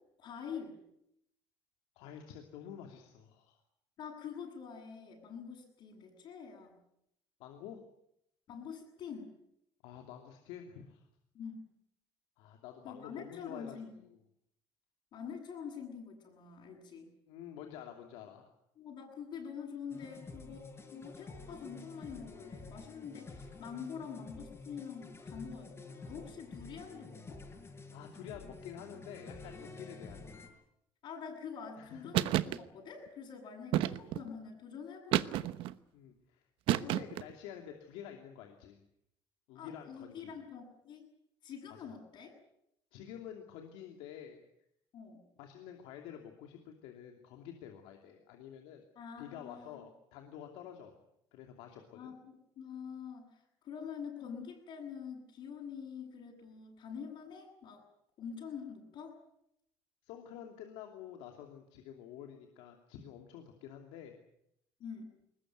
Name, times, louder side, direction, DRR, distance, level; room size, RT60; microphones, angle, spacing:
voice 1, 0.2-0.7 4.0-6.8 8.5-9.3 11.3-11.6 12.8-13.9 15.1-17.1 18.8-27.4 31.0-35.5 39.5-41.1 41.4-42.3 44.9-45.2 48.9-49.8 51.9-57.9 58.2-59.2 64.8-65.1, left 6 dB, 60° left, -5 dB, 7.8 m, -46 dB
voice 2, 2.0-3.6 7.4-7.8 9.8-11.0 12.4-14.2 17.3-18.5 27.9-30.4 31.8-32.1 35.9-38.8 39.5-40.3 41.8-41.9 42.9-44.4 45.4-48.8 49.2-50.9 51.3-52.2 60.0-64.2, left 9 dB, 90° left, 3 dB, 2.8 m, -49 dB
sound 1, 19.9-30.5, left 3 dB, 30° left, 5.9 m, -49 dB
sound 2, 32.1-32.6 33.7-34.3 35.1-35.7 36.7-37.3, right 14 dB, 75° right, 1.0 m, -30 dB
21.0 x 21.0 x 9.4 m, 0.77 s
cardioid pair, 115°, 9 cm